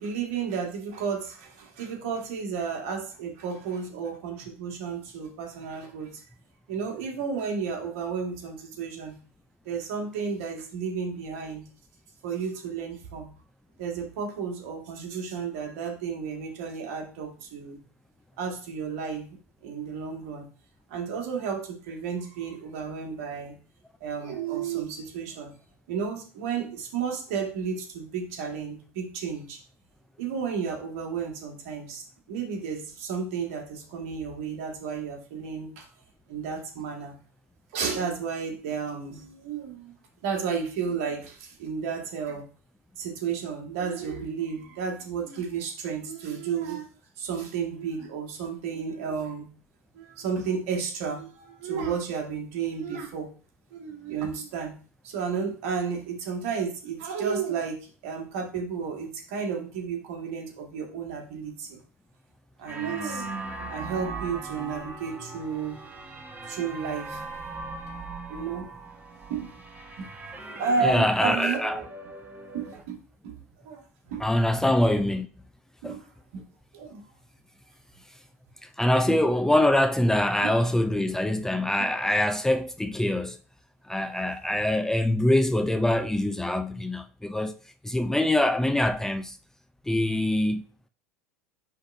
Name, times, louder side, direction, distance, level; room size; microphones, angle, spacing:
voice 1, 0.0-6.2 6.7-9.2 9.7-11.6 12.2-13.3 13.8-17.8 18.4-20.5 20.9-23.5 24.0-25.5 25.9-29.6 30.2-35.9 36.3-37.2 37.7-40.0 40.2-42.4 43.0-46.9 47.2-49.5 50.0-53.3 53.7-54.7 55.0-61.8 62.6-65.8 66.4-67.4 68.3-68.7 69.3-69.5 70.0-70.1 70.6-71.6 72.5-73.0 73.2-73.4 73.6-74.3 74.6-74.7 75.8-76.0 76.3-76.4 76.7-77.0 79.1-79.2 80.4-80.6 81.8-81.9 84.1-84.2, right 6 dB, 65° right, 1.8 m, -32 dB
sound 1, 62.7-72.8, right 3 dB, 20° right, 1.5 m, -39 dB
voice 2, 70.8-71.8 74.2-75.3 75.8-75.9 78.8-83.4 83.9-87.5 87.8-89.3 89.9-90.6, left 1 dB, 5° left, 0.5 m, -24 dB
9.6 x 3.6 x 2.7 m
hypercardioid pair, 85°, 8 cm